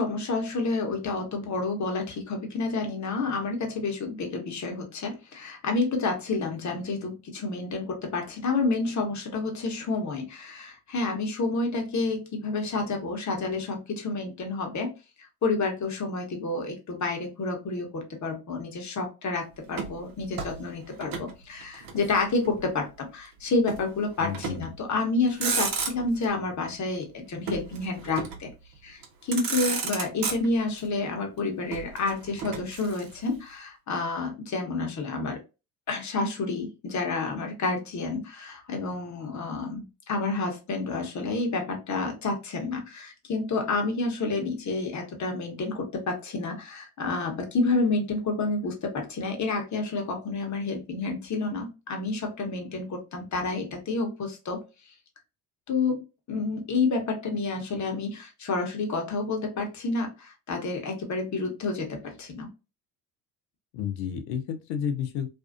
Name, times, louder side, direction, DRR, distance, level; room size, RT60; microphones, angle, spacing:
voice 1, 0.0-14.9 15.4-28.5 28.8-35.4 35.9-54.6 55.7-56.0 56.3-62.5, left 3 dB, 40° left, 3 dB, 1.1 m, -29 dB
Motor vehicle (road), 19.7-21.3 21.6-22.7 23.7-23.9 24.3-24.8 25.2-26.3 27.5-28.5 29.0-29.1 29.3-30.8 31.7-33.3, right 5 dB, 55° right, 0.9 m, -33 dB
voice 2, 24.2-24.7 63.7-65.3, left 8 dB, 85° left, 6 dB, 0.6 m, -31 dB
2.6 x 2.3 x 2.4 m, 0.29 s
supercardioid pair, 70°, 42 cm